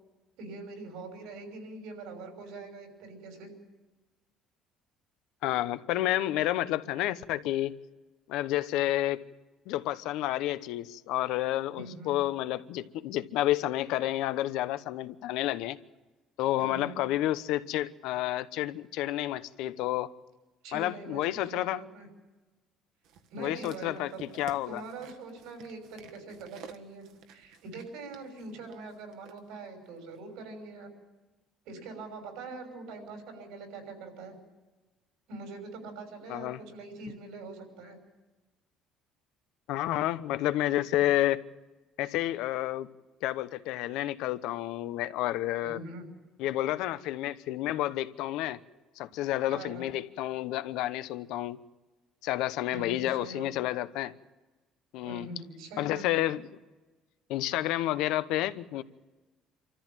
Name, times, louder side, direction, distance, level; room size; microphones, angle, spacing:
voice 1, 0.4-3.5 11.7-12.2 16.6-17.0 20.6-22.1 23.3-24.2 24.7-30.9 31.7-34.4 35.3-38.0 45.6-46.1 49.5-49.9 52.7-53.5 55.0-56.2, right 3 dB, 85° right, 6.1 m, -43 dB
voice 2, 5.4-7.8 8.3-9.2 9.7-15.8 16.4-20.1 20.7-21.8 23.4-24.1 24.4-24.8 36.3-36.6 39.7-41.4 42.0-42.9 43.2-45.8 46.4-48.6 49.0-51.6 52.2-54.1 54.9-55.3 55.8-56.6 57.3-58.8, left 14 dB, 75° left, 0.9 m, -30 dB
sound 1, 23.0-29.4 30.1-30.2, right 7 dB, 65° right, 1.6 m, -52 dB
26.5 x 14.0 x 9.0 m
cardioid pair, 175°, 0 cm